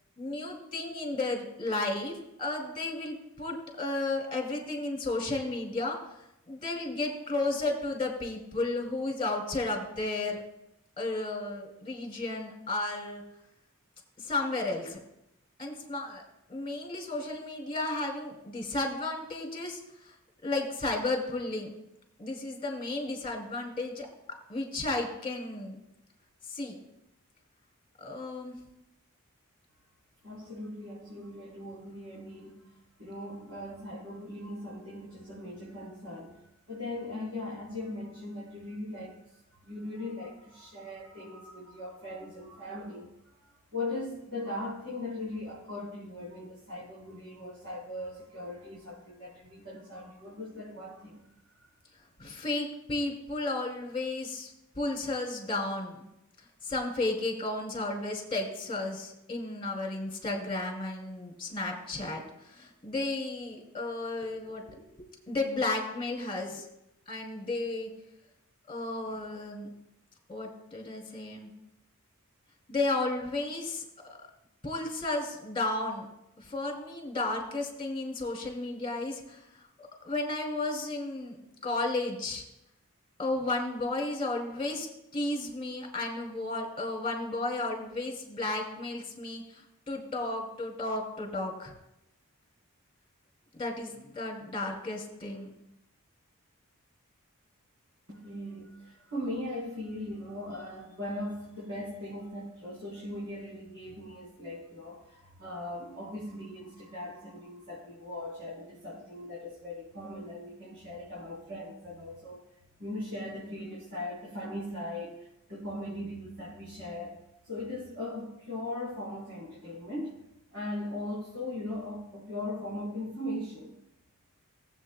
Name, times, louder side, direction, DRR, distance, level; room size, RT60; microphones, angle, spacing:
voice 1, 0.2-6.0 6.5-10.4 11.0-13.2 14.2-15.0 15.6-16.2 16.5-19.8 20.4-21.7 22.2-24.1 24.5-25.8 26.5-26.8 28.0-28.5 52.2-54.5 54.8-56.1 56.6-66.7 67.1-67.9 68.7-69.7 70.3-71.5 72.7-73.8 74.6-76.1 76.4-79.4 79.8-81.4 81.6-82.4 83.2-84.9 85.1-89.4 89.9-91.7 93.5-95.5, left 2 dB, 25° left, 1 dB, 2.4 m, -33 dB
voice 2, 30.2-32.7 33.0-36.4 36.7-51.3 98.1-112.4 112.8-117.2 117.5-120.2 120.5-123.8, left 1 dB, 75° right, -8 dB, 3.8 m, -39 dB
18.5 x 7.8 x 2.2 m, 0.84 s
head